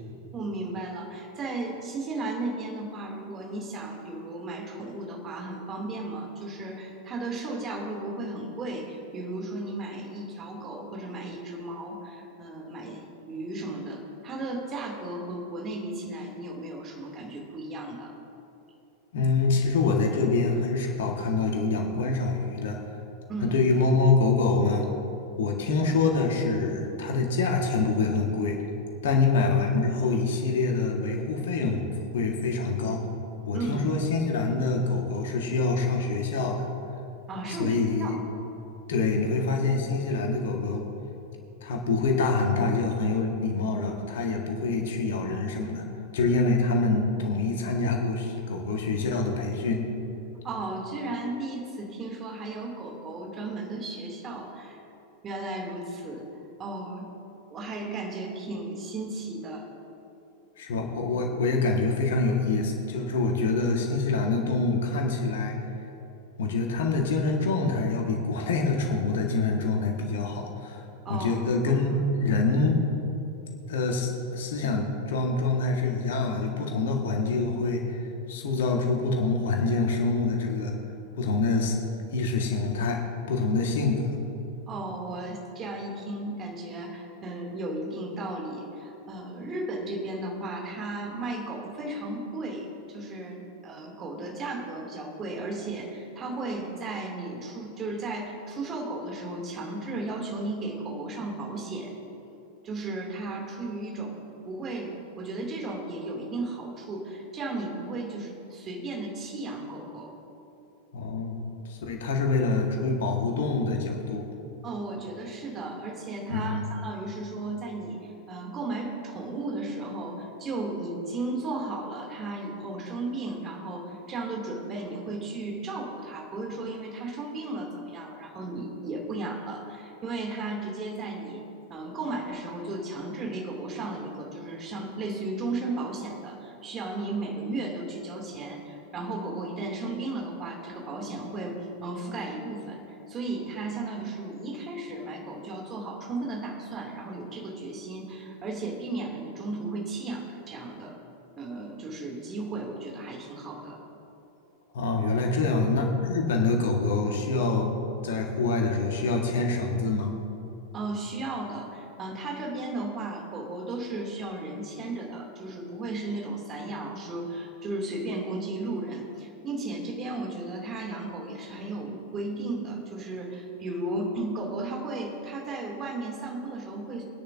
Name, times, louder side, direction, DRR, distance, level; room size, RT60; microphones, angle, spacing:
voice 1, 0.3-18.1 23.3-23.6 33.5-33.9 37.3-38.2 50.4-54.8 55.2-56.2 56.6-57.1 57.5-59.6 71.0-71.7 84.7-101.9 102.6-104.2 104.4-110.1 114.6-131.4 131.7-142.8 143.1-151.0 151.4-153.8 160.7-177.0, right 2 dB, 25° right, -1 dB, 2.8 m, -35 dB
voice 2, 19.1-22.8 23.4-24.9 25.4-28.6 29.0-31.9 32.1-33.0 33.5-36.7 37.5-38.2 38.9-40.9 41.6-45.9 46.1-49.8 60.6-65.6 66.4-72.8 73.7-80.8 81.2-81.8 82.1-83.0 83.3-84.2 110.9-114.3 116.3-116.7 154.7-157.7 158.0-160.1, left 3 dB, 60° left, 1 dB, 1.7 m, -26 dB
23.0 x 10.5 x 2.7 m, 2.9 s
figure-of-eight pair, 90°, 0 cm